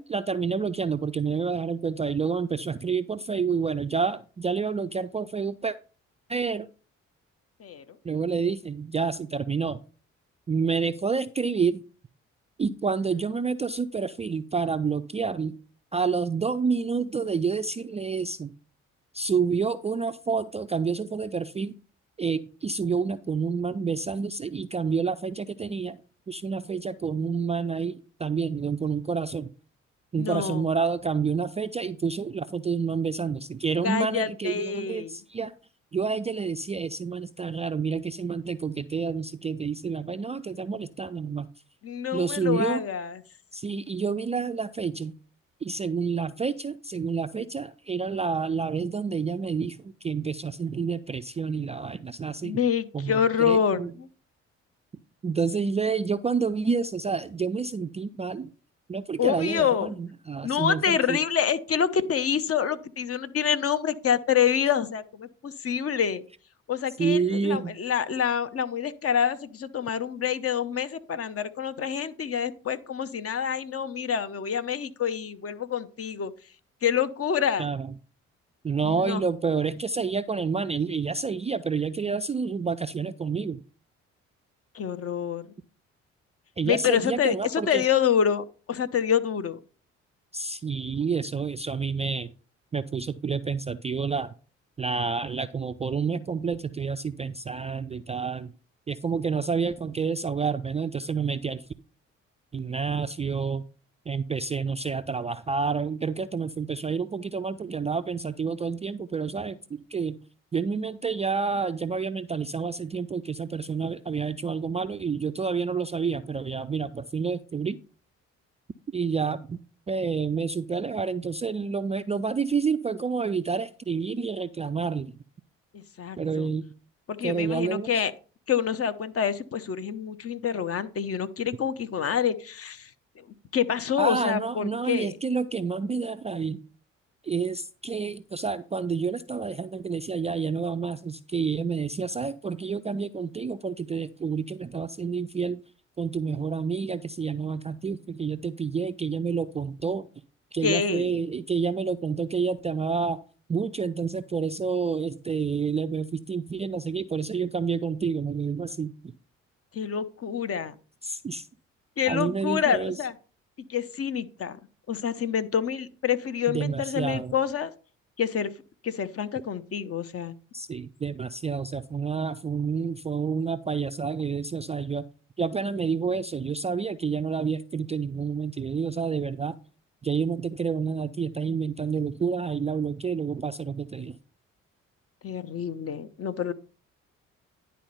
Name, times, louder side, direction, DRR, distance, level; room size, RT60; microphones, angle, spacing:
voice 1, 0.0-5.8 6.3-6.7 8.0-9.8 10.5-11.8 12.6-15.6 15.9-18.5 19.1-21.7 22.2-26.0 26.3-29.5 30.1-35.5 35.9-41.5 42.1-42.8 43.5-45.1 45.6-52.6 52.9-53.9 55.2-58.5 58.9-61.2 67.0-67.7 77.6-77.9 78.6-83.6 86.6-87.8 90.3-92.3 92.7-94.3 94.8-98.5 98.9-101.6 102.5-103.6 104.1-110.2 110.5-117.8 118.9-119.6 119.9-125.1 126.2-126.6 127.2-127.9 134.0-136.6 137.2-145.6 146.0-150.1 150.5-153.2 153.5-158.9 161.0-161.5 162.1-163.0 166.5-167.3 170.5-175.0 175.4-179.6 180.0-184.2, right 5 dB, 20° right, 11 dB, 0.4 m, -29 dB
voice 2, 30.2-30.7 33.8-35.2 41.8-43.2 52.4-54.1 59.2-59.9 60.4-66.2 66.7-76.3 76.8-77.7 78.8-79.2 84.7-85.5 86.6-89.6 125.7-126.5 127.1-128.1 128.5-132.9 133.2-133.3 133.5-135.1 150.6-151.1 159.7-160.7 162.0-163.1 163.7-164.6 164.9-167.7 168.2-168.5 168.8-170.3 185.2-186.5, left 8 dB, 40° left, 12 dB, 0.8 m, -27 dB
10.5 x 4.3 x 5.4 m, 0.38 s
hypercardioid pair, 45°, 37 cm